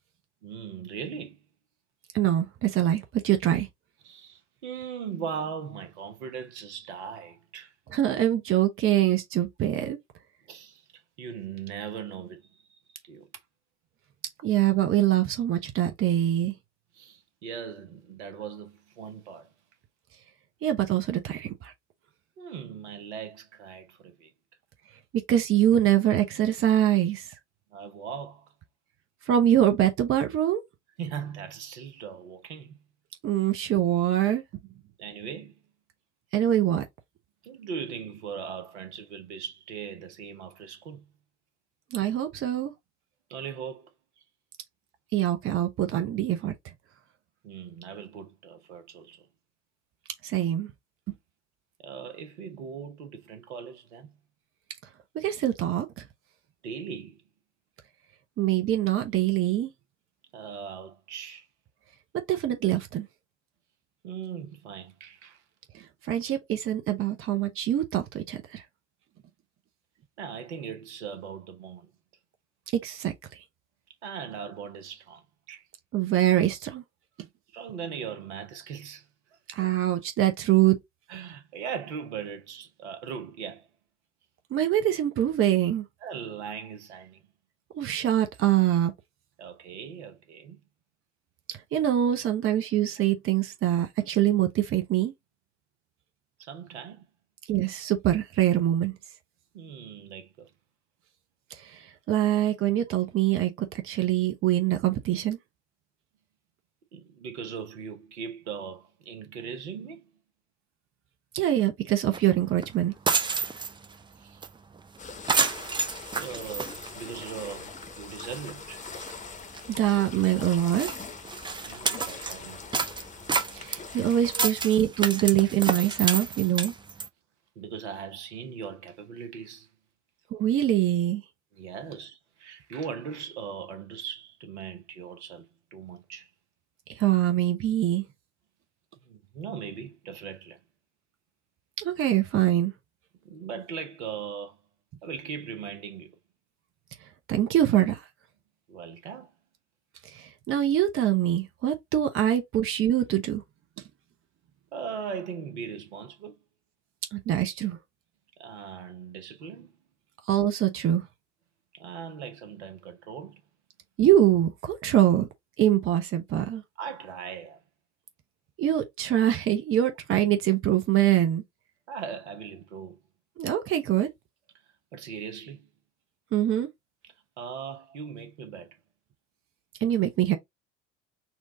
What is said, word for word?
Hmm, really? No, that's a lie, but you try. Hmm, wow, my confidence just died. I'm joking, stupid. You never know with you. Yeah, but we laughed so much that day. Yes, that was the fun part. Yeah, but also the tiring part. Hmm, my legs cried for a week. Because you never exercise. I walk. From your bed to bathroom? Yeah, that's still uh, walking. Mm, sure. Anyway, Anyway, what? do you think for our friendship will be stay the same after school? I hope so. Only hope. Yeah, okay, I'll put on the effort. Hmm, I will put uh, efforts also. Same. Uh, if we go to different college, then We can still talk. daily. Maybe not daily, Ouch. but definitely often. Hmm, fine. Friendship isn't about how much you talk to each other. Yeah, I think it's about the bond, Exactly. and our bond is strong. Very strong. Strong than your math skills. Ouch, that's rude. Yeah, true, but it's uh, rude. Yeah, My weight is improving. Uh, lying is shining. Oh, shut up. Okay, okay. You know, sometimes you say things that actually motivate me. Sometime. Yes, super rare moments. Hmm, like uh, Like when you told me I could actually win the competition. because of you keep uh, encouraging me. Yeah, yeah, because of your encouragement. Uh, because uh, you deserve it. That meant a lot. You always push me to believe in myself, you know. Because I have seen your capabilities. Really? Yes, you under, uh, underestimate yourself too much. Yeah, maybe. No, maybe, definitely. Okay, fine. But like, uh, I will keep reminding you. Thank you for that. Welcome. Now you tell me, what do I push you to do? Uh, I think be responsible That is true. and disciplined Also true. and like sometimes controlled. You control. Impossible. I try. You try. Your try needs improvement. I, I will improve. Okay, good. But seriously, Mm-hmm. uh, you make me better. And you make me happy.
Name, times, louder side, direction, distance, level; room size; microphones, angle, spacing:
voice 1, 0.4-1.4 4.0-7.7 10.5-13.3 16.9-19.5 22.4-24.3 27.7-28.5 31.0-32.8 35.0-35.6 37.4-41.1 43.3-43.9 47.4-49.3 51.8-54.1 56.6-57.2 60.3-61.5 64.0-65.4 70.2-71.9 74.0-75.7 77.5-79.4 81.1-83.7 86.0-87.2 89.4-90.6 96.4-97.1 99.5-100.5 106.9-110.1 114.2-114.5 116.2-118.8 121.6-122.6 124.2-124.5 127.5-129.7 131.5-136.3 139.0-140.6 143.2-144.6 145.0-146.2 148.7-149.3 154.7-156.4 158.4-159.7 161.7-163.4 166.8-167.6 171.9-173.0 174.9-175.7 177.0-178.8, right 7 dB, 70° right, 1.1 m, -39 dB
voice 2, 2.1-3.7 7.9-10.0 14.4-16.5 20.6-21.7 25.3-27.3 29.3-30.6 33.2-34.4 36.3-36.8 41.9-42.7 45.1-46.5 50.2-50.7 51.1-51.2 55.1-56.0 58.4-59.7 62.1-63.1 65.7-68.6 72.7-73.1 75.9-76.8 79.5-80.8 84.5-85.9 87.7-88.9 91.5-95.1 97.5-98.9 101.5-101.8 102.1-105.4 111.3-113.0 119.8-120.9 123.5-126.7 130.3-131.2 136.9-138.0 141.8-142.7 147.3-148.0 150.1-153.4 157.1-157.8 160.3-161.0 164.0-165.3 165.6-166.6 168.6-171.4 173.4-174.1 176.3-176.7 179.8-180.4, right 12 dB, 35° right, 0.8 m, -24 dB
sound 1, 112.1-112.2 112.6-112.7 113.0-113.9 114.4-114.5 114.8-115.0 115.3-117.4 117.8-117.9 118.5-118.6 118.9-119.1 119.5-119.6 120.2-120.3 120.7-122.4 122.7-127.1, right 4 dB, 15° right, 0.5 m, -29 dB
sound 2, 115.0-124.4, left 4 dB, 20° left, 1.1 m, -42 dB
4.4 x 2.4 x 3.9 m
figure-of-eight pair, 65°, 35 cm